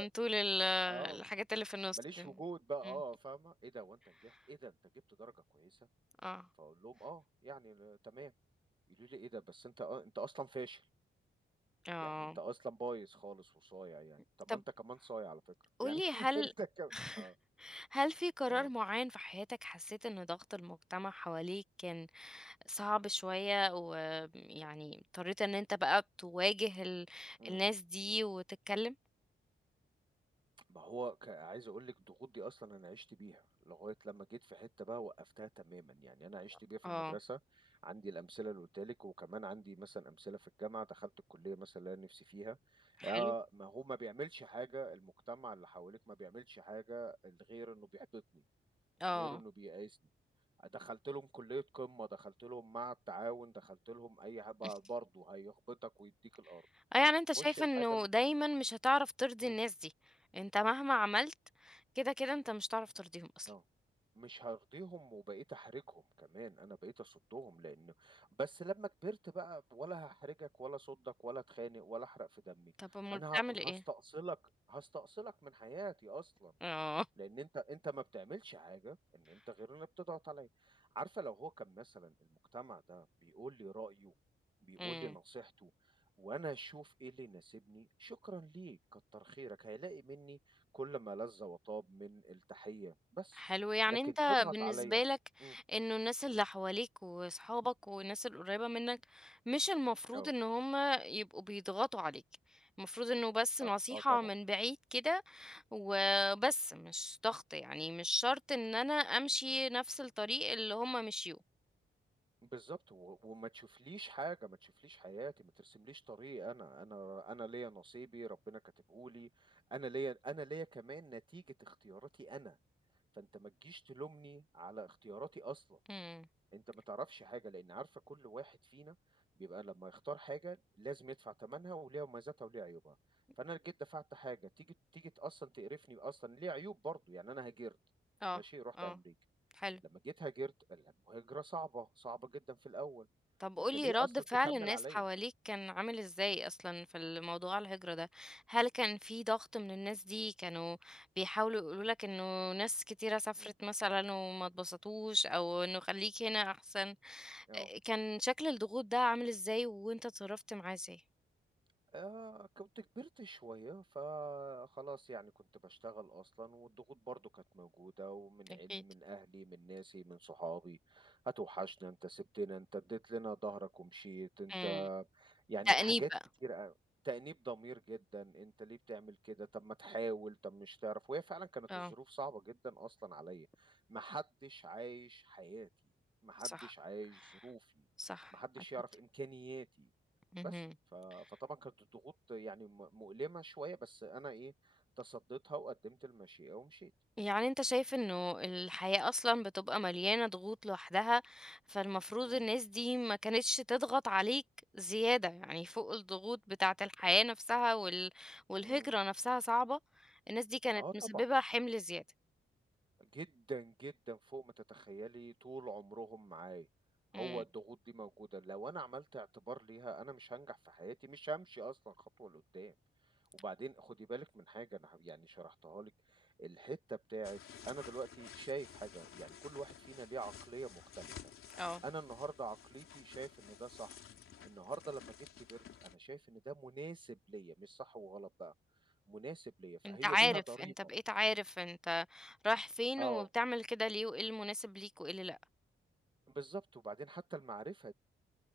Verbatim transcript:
طول ال آه. الحاجات اللي في النُص ما ليش دي. وجود بقى إمم. آه، فاهمة؟ إيه ده هو أنت نجحت؟ إيه ده أنت جِبت درجة كويسة؟ آه. فأقول لهم آه، يعني ن تمام. يقولوا لي: "إيه ده بس أنت أ أنت أصلًا فاشل." يعني أنت آه. أصلًا بايظ خالص وصايع يعني. طب ما طب أنت كمان صايع على فكرة. قُل يعني لي هل أنت ك آه. هل في قرار آه. معيّن في حياتك حسّيت إن ضغط المجتمع حواليك كان صعب شوية ويعني اضطريت إن أنت بقى تواجه ال إمم. الناس دي وتتكلّم؟ ما هو ك عايز أقول لِك الضغوط دي أصلًا أنا عِشت بيها، لغاية لمّا جيت في حتّة بقى وقّفتها تمامًا. يعني أنا عِشت بيها في آه. المدرسة، عندي الأمثلة اللي قُلتها لِك، وكمان عندي مثلًا أمثلة في الجامعة، دخلت الكُلّية مثلًا اللي أنا نِفْسي فيها. حلو. آآ ما هو ما بيعملش حاجة المجتمع اللي حواليك ما بيعملش حاجة ال غير إنه بيحبطني، غير آه. إنه بييأسني. دخلت لهم كُلّية قمة، دخلت لهم معهد تعاون، دخلت لهم أي ح ب برضه هيحبطك ويدّيك الأرض. آه، يعني أنت بُص شايف الحاجة إنه ال دايمًا مش هتعرف ترضي إمم. الناس دي، أنت مهما عملت كده، كده أنت مش هتعرف ترضيهم أصلًا. آه. مش هارضيهم وبقيت أحرجهم كمان، أنا بقيت أصُدّهم لإن بس لمّا كبرت بقى ولا هاحرجك ولا أصُدّك ولا أتخانق ولا أحرق في دمي. طب أُمّال أنا ه بتعمل إيه؟ هاستأصلك هاستأصلك من حياتي أصلًا. آه. لإن أنت أنت ما بتعملش حاجة إن أنت غير إنّك بتضغط عليّا. عارفة لو هو كان مثلًا المجتمع ده بيقول لي رأيه، بيقول لي إمم. نصيحته، وأنا أشوف إيه اللي يناسبني، شكرًا ليك، كتّر خيرك، هيلاقي منّي كل ما لَذ وطاب من التحية، بس. حلو، يعني لكن أنت تضغط بالنسبة عليّا لك إمم. إنه الناس اللي حواليك وصحابك والناس القريبة منك مش المفروض آه. إن هم يبقوا بيضغطوا عليك، المفروض إنه بس آه، آه نصيحة طبعًا. من بعيد كده وبس مش ضغط، يعني مش شرط إن أنا أمشي نفس الطريق اللي هم مشيوه. بالضبط، و وما تشوفليش حاجة، ما تشوفليش حياتي، ما ترسمليش طريقي أنا. أنا أنا ليّا نصيبي ربنا كاتبه لي. أنا ليّا أنا ليّا كمان نتيجة اختياراتي أنا. فأنت ما تجيش تلومني على اختياراتي أصلًا. إمم. أنت ما تعرفش حاجة، لإن عارفة كل واحد فينا بيبقى لمّا يختار حاجة لازم يدفع تمنها وليها مميزاتها وليها عيوبها. فأنا جيت دفعت حاجة تيجي تيجي ت أصلًا تقرفني أصلًا ليها عيوب برضه. يعني أنا هاجرت آه. ماشي، رُحت آه. أمريكا. حلو. لمّا جيت هاجرت المهاجرة صعبة، صعبة جدًا في الأول. طب قُل لي فليه رَد أصلًا فعل تحمّل الناس عليّا؟ حواليك كان عامل إزاي أصلًا في الموضوع الهجرة ده؟ هل كان في ضغط من الناس دي، كانوا بيحاولوا يقولوا لك إنه ناس كتيرة إمم. سافرت مثلًا وما اتبسطوش أو إنه خلّيك هنا أحسن، آه. آآ كان شكل الضغوط ده عامل إزاي وأنت اتصرّفت معاه إزاي؟ آآ كنت كبرت شوية، فخلاص يعني كنت باشتغل أصلًا، والضغوط برضه كانت موجودة، ومن عيل أكيد. من أهلي، من ناسي، من صحابي. هتوحشنا، أنت سِبتنا، أنت اديت لنا ضهرك ومشيت، أنت إمم. يعني تأنيب حاجات بقى. كتيرة أوي. تأنيب ضمير جدًا، أنت ليه بتعمل كده؟ طب ما تحاول، طب مش تعرف. وهي فعلًا كانت آه. الظروف صعبة جدًا أصلًا عليّا. ما حدش عايش حياتي، ما صح. حدش عايش ظروفي، صح. ما حدش أكيد. يعرف إمكانياتي. بس، اهم. ف فطبعًا كانت الضغوط يعني م مؤلمة شوية، بس أنا إيه، تصديتها وقدّمت المشيئة ومشيت. يعني أنت شايف إنه الحياة أصلًا بتبقى مليانة ضغوط لوحدها، فالمفروض إمم. الناس دي ما كانتش تضغط عليك زيادة، يعني فوق الضغوط بتاعة الحياة نفسها وال إمم. والهجرة نفسها صعبة، الناس دي كانت آه طبعًا. مسببة حمل زيادة. جدًا، جدًا فوق ما تتخيّلي طول عمرهم معايا. هو إمم. الضغوط دي موجودة، لو أنا عملت اعتبار ليها أنا مش هانجح في حياتي، مش هامشي أصلًا خطوة لقدّام. وبعدين خدي بالِك من حاجة أنا ه يعني شرحتها لِك. الحتّة بتاعة أنا دلوقتي شايف حاجة، يعني كل واحد فينا ليه عقلية مختلفة. آه. أنا النهارده عقليتي شايف إن ده صح. النهارده لمّا جيت كبرت أنا شايف إن ده مناسب ليّا، مش صح وغلط بقى، مناسب ليّا، أنت فهي ليها عارف، أنت ضريبة. بقيت عارف أنت رايح فين آه. وبتعمل كده ليه وإيه المناسب ليك وإيه اللي لأ. بالضبط. وبعدين حتى المعرفة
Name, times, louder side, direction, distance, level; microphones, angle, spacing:
voice 1, 0.0-2.3 6.2-6.5 11.8-12.4 14.5-14.6 15.8-16.5 16.9-17.2 17.6-28.9 36.8-37.1 43.0-43.3 49.0-49.4 54.6-54.7 56.9-59.9 60.3-61.3 61.6-63.5 72.8-73.8 76.6-77.1 84.8-85.1 93.4-102.2 102.8-111.4 125.9-126.3 138.2-138.4 138.8-138.9 139.6-139.8 143.4-161.0 168.7-168.8 174.5-174.8 175.7-176.2 181.7-181.9 186.4-186.7 188.0-188.3 190.3-190.7 197.2-204.4 204.7-212.0 217.1-217.4 231.6-231.8 239.8-245.4, left 1 dB, 5° right, 0.4 m, -36 dB
voice 2, 0.9-1.2 2.0-4.7 5.2-5.8 6.6-8.3 9.0-10.8 12.0-15.5 15.8-17.4 18.5-18.7 27.4-27.6 30.7-48.4 49.1-50.0 50.7-56.7 57.4-58.1 59.4-59.5 63.5-63.6 64.2-74.4 74.7-76.5 77.2-82.1 82.5-84.1 84.6-85.7 86.2-93.4 93.9-95.0 95.4-95.5 100.1-100.3 103.6-104.3 112.5-118.6 118.9-122.6 123.1-125.8 126.5-129.0 129.4-133.0 133.4-137.8 138.3-139.1 139.9-143.1 143.6-144.1 144.4-145.0 153.4-153.5 157.5-157.7 161.9-165.3 165.6-176.1 176.4-176.7 177.0-185.7 186.2-187.7 188.3-189.9 190.4-190.7 190.9-196.9 202.2-202.4 208.6-208.9 210.7-211.2 213.0-216.7 217.1-222.7 223.3-227.4 227.6-231.1 231.8-234.0 234.4-238.5 239.1-240.9 243.0-243.3 246.3-247.9, right 3 dB, 25° right, 1.3 m, -46 dB
sound 1, 227.2-236.0, left 8 dB, 80° left, 3.6 m, -54 dB
wide cardioid pair, 130°, 21 cm